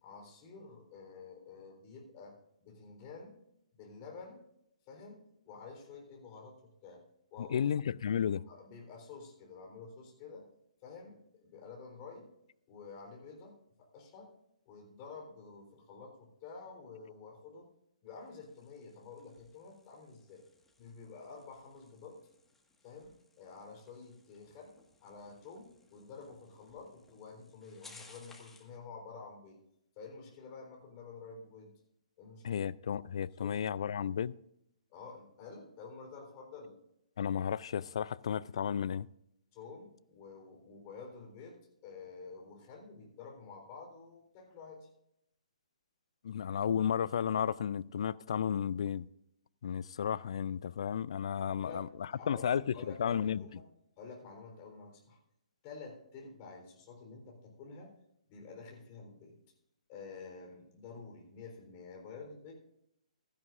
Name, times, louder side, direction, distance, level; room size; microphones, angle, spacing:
voice 1, 0.0-3.4 3.7-4.4 4.9-7.0 7.3-7.7 8.3-10.5 10.8-12.3 12.7-14.3 14.7-17.7 18.0-20.4 20.8-22.2 22.8-29.6 30.0-31.7 32.2-32.6 33.4-33.6 34.9-36.8 39.5-44.9 51.6-53.6 54.0-55.2 55.6-57.9 58.3-59.4 59.9-62.5, left 4 dB, 30° left, 3.8 m, -50 dB
voice 2, 7.4-8.4 32.4-34.3 37.2-39.1 46.2-49.1 49.6-52.6 53.0-53.4, left 8 dB, 50° left, 0.4 m, -33 dB
sound 1, 18.1-28.8, left 3 dB, 5° left, 1.7 m, -62 dB
16.5 x 13.5 x 2.5 m
figure-of-eight pair, 130°, 4 cm